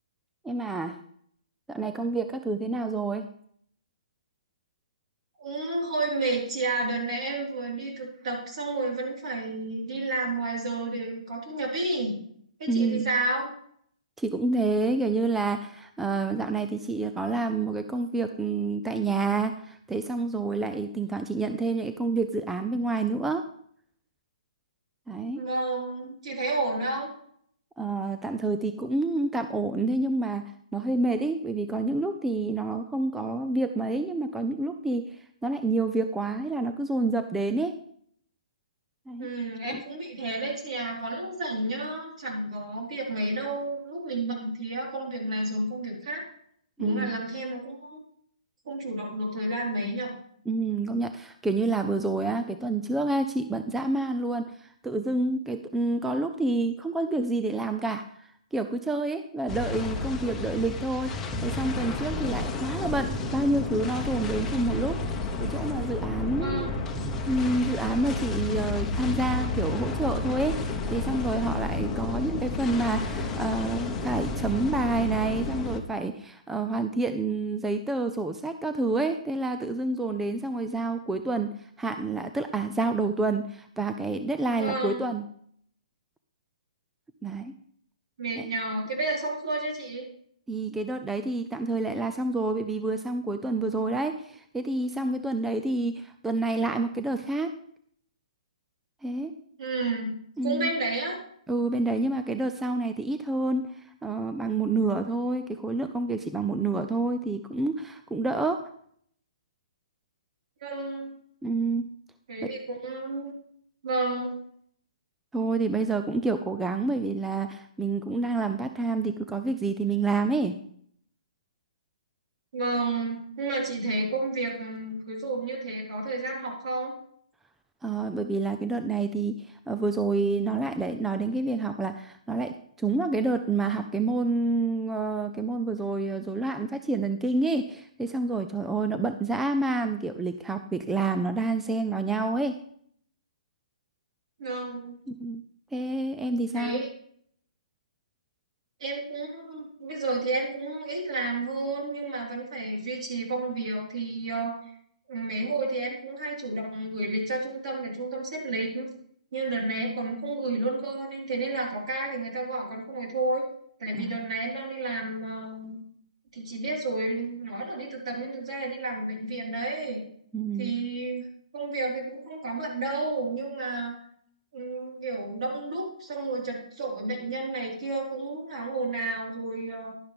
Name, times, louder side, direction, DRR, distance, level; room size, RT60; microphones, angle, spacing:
voice 1, 0.4-1.0 1.7-3.3 12.7-13.1 14.2-23.5 25.1-25.4 27.8-30.4 30.7-37.8 39.1-39.3 39.7-39.8 46.8-47.2 50.5-61.1 61.4-65.0 65.4-66.7 67.3-85.2 87.2-87.5 88.4-88.5 90.5-97.5 99.0-99.3 100.4-100.7 101.5-108.6 111.4-111.8 112.4-112.5 115.3-120.5 127.8-142.6 145.1-145.4 145.7-146.8 164.0-164.2 170.3-170.8, right 3 dB, 5° right, 8 dB, 0.4 m, -28 dB
voice 2, 5.4-12.2 12.6-13.5 25.3-27.1 39.2-46.2 46.8-48.0 48.6-50.1 66.4-66.7 84.6-85.0 88.2-90.1 99.6-100.1 100.4-101.2 110.6-111.2 112.3-113.3 113.8-114.3 122.5-126.9 144.4-145.0 146.5-146.9 148.8-154.6 155.1-158.9 159.3-163.5 163.8-165.8 166.3-170.0 170.6-171.3 171.5-174.0 174.5-179.9, right 2 dB, 55° right, -1 dB, 4.3 m, -31 dB
sound 1, 59.5-75.8, left 3 dB, 10° left, 1.2 m, -31 dB
11.5 x 10.0 x 3.5 m, 0.63 s
hypercardioid pair, 150°, 4 cm